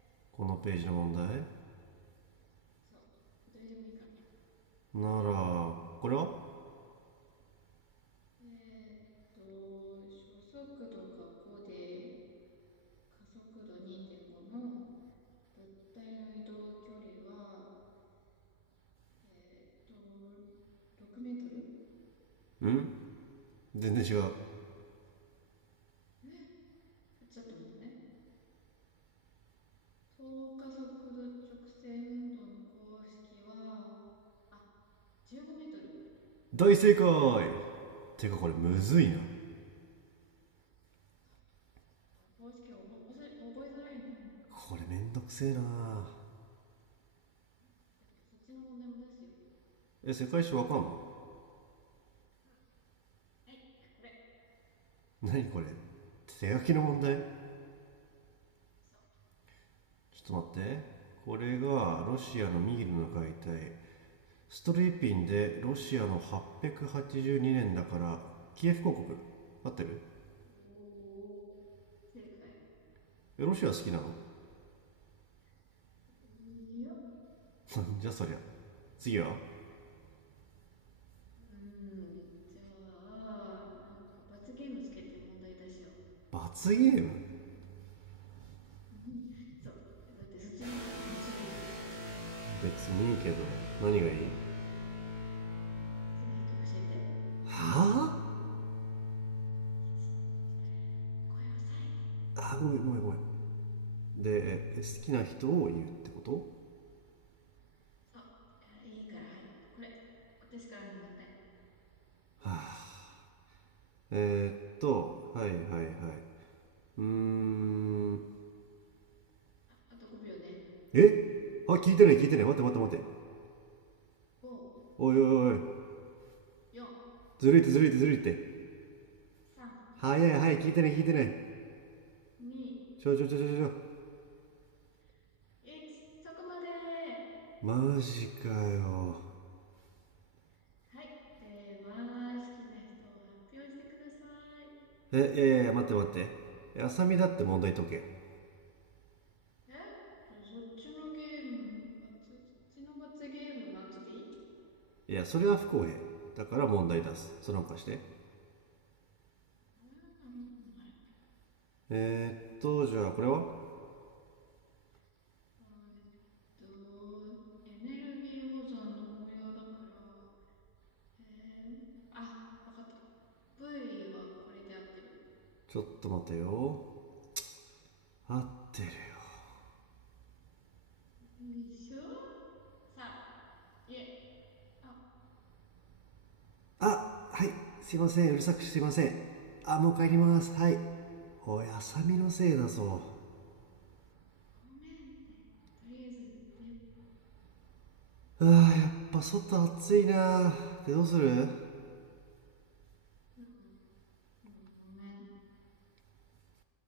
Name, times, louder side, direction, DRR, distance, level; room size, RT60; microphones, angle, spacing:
voice 1, 0.4-1.5 4.9-6.4 22.6-22.9 23.7-24.4 36.5-37.6 38.2-39.3 44.5-46.1 50.0-51.0 55.2-55.8 56.3-57.3 60.2-60.8 61.3-63.7 64.5-68.3 68.6-69.2 69.6-70.0 73.4-74.2 77.7-78.4 79.0-79.4 86.3-87.2 92.5-94.4 97.5-98.2 102.4-103.2 104.1-106.4 112.4-113.1 114.1-116.2 117.0-118.2 120.9-121.2 121.7-123.1 125.0-125.7 127.4-128.4 130.0-131.4 133.1-133.8 137.6-139.2 145.1-146.3 146.7-148.1 155.1-156.0 156.4-158.0 161.9-163.5 175.7-176.8 177.4-177.5 178.3-179.6 186.8-189.2 189.6-190.9 191.4-193.1 198.4-201.6, right 7 dB, 75° right, 8 dB, 0.4 m, -30 dB
voice 2, 3.5-4.1 8.4-9.0 9.3-12.1 13.1-14.8 15.5-15.7 15.9-17.7 19.2-20.5 21.0-21.7 26.2-26.5 27.3-27.9 30.2-33.9 34.5-34.6 35.3-35.9 41.3-41.4 42.2-44.3 47.6-47.7 48.1-49.3 52.4-52.6 53.5-53.6 54.0-54.1 58.9-59.0 70.4-71.5 72.1-72.6 76.1-76.9 81.4-82.2 82.5-86.0 88.9-89.8 90.1-92.1 96.2-97.0 100.0-100.2 100.6-100.9 101.3-102.1 108.1-108.2 108.6-109.5 109.7-109.9 110.5-111.3 119.9-120.6 124.4-124.6 126.7-126.9 129.5-129.8 132.4-132.8 135.6-137.2 140.9-141.1 141.4-144.7 149.7-150.0 150.2-152.4 152.7-154.2 159.7-160.9 165.6-166.0 166.6-167.4 167.7-170.3 171.2-171.8 172.1-172.3 172.7-172.9 173.6-175.1 181.4-182.4 182.9-183.2 183.9-184.1 184.8-185.0 194.6-195.5 195.8-196.8 203.4-203.7 204.4-205.3, left 1 dB, 85° left, -5 dB, 3.8 m, -47 dB
sound 1, 90.6-104.9, left 3 dB, 35° right, 2.8 m, -38 dB
29.0 x 13.0 x 3.5 m, 2.5 s
omnidirectional pair, 1.4 m